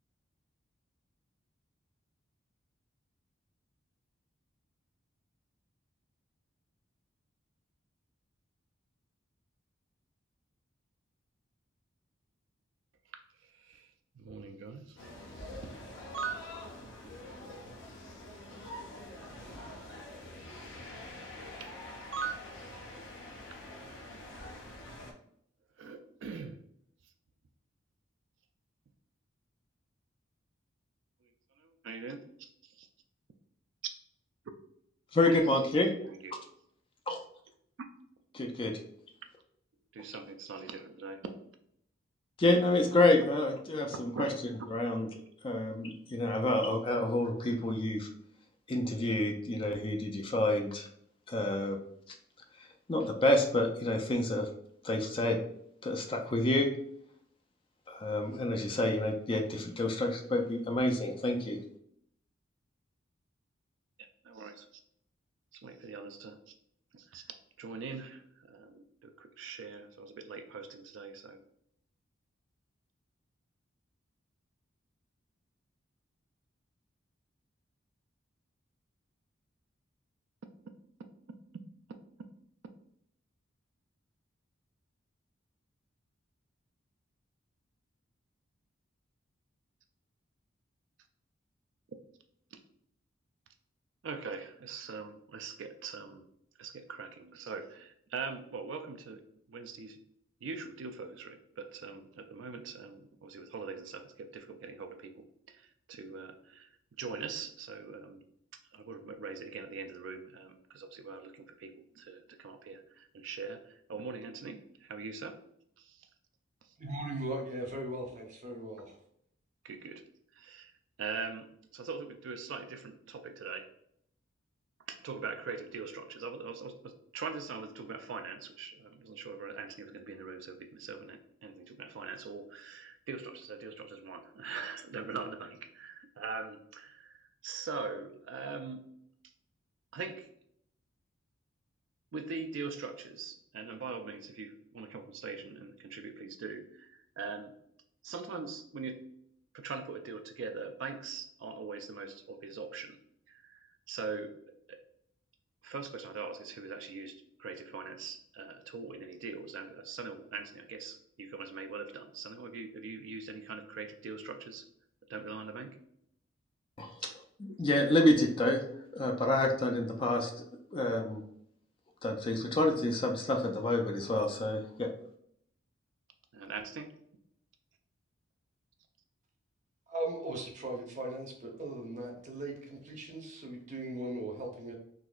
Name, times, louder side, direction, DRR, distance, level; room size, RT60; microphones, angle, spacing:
voice 1, 13.4-15.7 16.1-16.4 21.6-21.7 22.1-22.3 25.8-26.6 31.6-32.9 35.3-35.4 35.9-36.4 39.9-41.3 44.1-44.3 64.2-64.8 65.5-66.5 66.9-67.2 67.6-71.4 92.5-92.6 94.0-96.2 96.6-99.2 99.5-100.0 100.4-106.7 107.0-108.2 108.7-115.3 115.8-116.1 116.6-116.7 119.6-120.0 120.3-120.7 121.0-121.5 121.7-123.7 124.9-138.8 139.9-140.3 142.1-147.5 148.0-149.0 149.5-153.0 153.3-154.8 155.6-164.6 165.1-165.8 167.0-167.1 176.3-177.0, right 5 dB, 70° right, 6 dB, 0.4 m, -42 dB
sound 1, 15.0-25.1, left 1 dB, 75° left, 0.8 m, -46 dB
voice 2, 35.1-35.9 37.1-37.2 38.3-38.7 42.4-44.3 44.7-45.1 45.4-48.1 48.7-50.9 51.3-51.8 52.9-54.5 54.8-55.4 55.8-56.7 57.9-61.6 166.8-166.9 167.6-168.6 168.9-170.4 170.7-171.2 172.0-174.9, left 1 dB, 25° left, 4 dB, 0.3 m, -28 dB
voice 3, 116.8-119.0 179.9-184.7, right 1 dB, 35° right, 1 dB, 0.7 m, -39 dB
4.0 x 2.8 x 2.3 m, 0.68 s
head